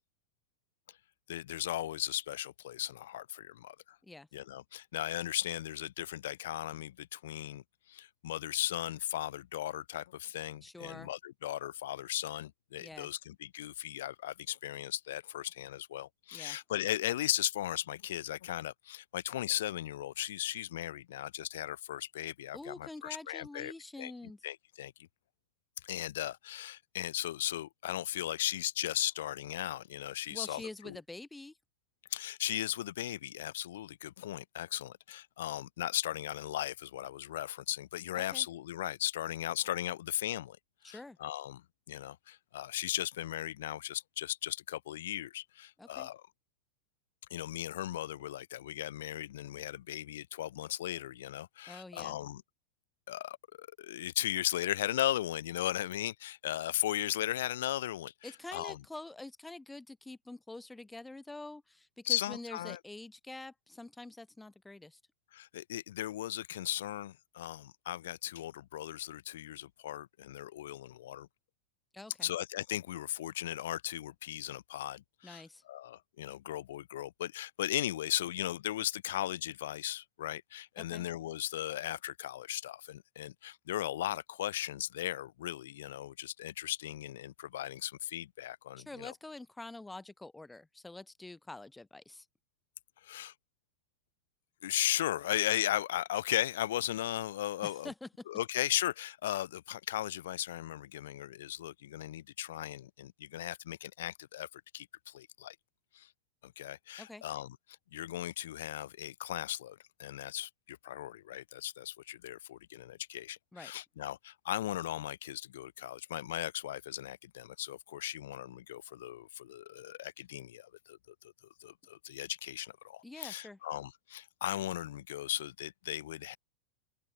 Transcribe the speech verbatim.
There there's always a special place in a heart for your mother, Yeah. you know? Now, I understand there's a different dichotomy between mother-son, father-daughter type of thing, and Sure. mother-daughter, father-son. Th those Yes. can be goofy. I've I've experienced that firsthand as well. Yeah. But at at least as far as my kids, I kinda my twenty-seven-year-old, she's she's married now, just had her first baby. I've got Ooh, my first grandbaby. Thank you, congratulations. thank you, thank you. And, uh, and so so I don't feel like she's just starting out, you know, she Well, saw she the is with fruit. a baby. She is with a baby, absolutely, good point, excellent. Um, not starting out in life is what I was referencing, but you're Okay. absolutely right, starting out starting out with the family. Sure. Um, you know, uh, she's just been married now just just just a couple of years. Okay. Um, you know, me and her mother were like that. We got married and then we had a baby at twelve months later, you know. Oh, yeah. Um, uh, two years later had another one, you know what I mean? Uh, four years later had another one. It's kinda Um, close. It's kinda good to keep them closer together, though, because when there's an Sometimes age gap, sometimes that's not the greatest. I I there was a concern. Um, I've got two older brothers that are two years apart, and they're oil and water. Okay. So I, I think we were fortunate. Our two were peas in a pod. Nice. Uh, you know, girl, boy, girl. But but anyway, so you know, there was the college advice, right? And then Okay. there was the after college stuff, and and there are a lot of questions there, really. You know, just interesting and, and providing some feedback on Sure, you know let's go in chronological order. So let's do college advice. Sure. I I I I okay, I wasn't, uh, uh, uh, uh, okay, sure. Uh, the po college advice I remember giving her is, "Look, you're gonna need to try and and you're gonna have to make an active effort to keep your plate light." Okay. Okay. Um, you're going to have a class load, and that's your priority, right? That's that's what you're there for to get an education. Right. Now, I wanted all my kids to go to college. My my ex-wife is an academic, so of course she wanted them to go for the for the uh, academia of it, the the, the the the the the education of it all. Yeah, sure. Um, I wanted them to go so that they would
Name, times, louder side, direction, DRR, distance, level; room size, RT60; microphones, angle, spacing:
voice 1, 1.3-4.0 4.3-23.7 24.0-24.1 24.4-24.9 25.8-31.0 32.1-40.6 40.8-46.2 47.3-52.4 53.1-58.8 62.0-62.8 65.3-71.3 72.2-89.1 93.0-93.3 94.6-97.9 98.3-104.5 104.7-105.6 105.9-106.1 106.4-107.6 107.9-121.0 121.6-126.4, left 13 dB, 60° left, 1.9 m, -37 dB
voice 2, 10.6-11.1 12.8-13.1 16.3-16.6 22.5-24.4 30.3-31.5 38.2-38.5 40.8-41.2 45.8-46.1 51.7-52.2 58.2-65.0 71.9-72.3 75.2-75.6 80.8-81.1 88.8-92.3 97.6-98.3 107.0-107.2 113.5-113.7 123.0-123.6, left 2 dB, 5° left, 5.7 m, -47 dB
open air
figure-of-eight pair, 90°, 0 cm